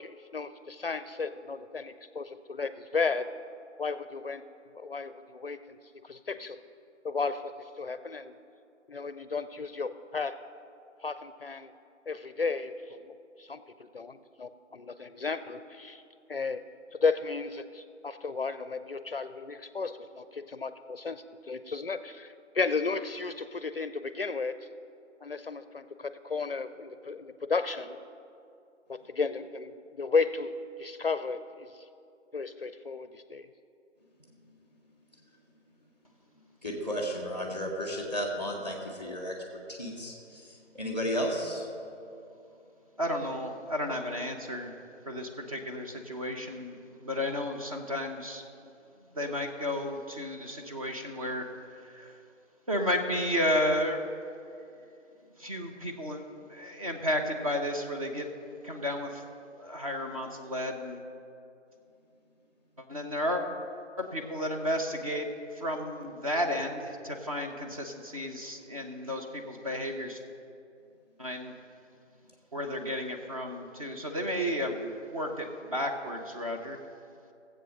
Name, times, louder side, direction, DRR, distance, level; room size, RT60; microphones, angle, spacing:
voice 1, 0.0-3.3 3.8-4.4 4.7-6.6 7.0-8.4 8.9-10.3 11.0-11.7 12.1-16.0 16.3-16.6 16.9-24.6 25.2-28.0 28.9-31.9 32.3-33.5, left 4 dB, 50° left, 12 dB, 0.5 m, -34 dB
voice 2, 36.6-39.3 39.7-41.7, equal, 10° right, 1 dB, 1.1 m, -33 dB
voice 3, 43.0-44.7 45.1-48.4 49.1-51.5 51.8-52.2 52.7-54.1 55.4-56.2 56.5-58.3 58.6-59.2 59.6-61.0 62.8-63.4 64.0-65.3 65.5-70.2 71.2-71.5 72.5-76.8, equal, 30° right, 2 dB, 0.8 m, -32 dB
16.0 x 7.9 x 6.3 m, 2.7 s
figure-of-eight pair, 170°, 36 cm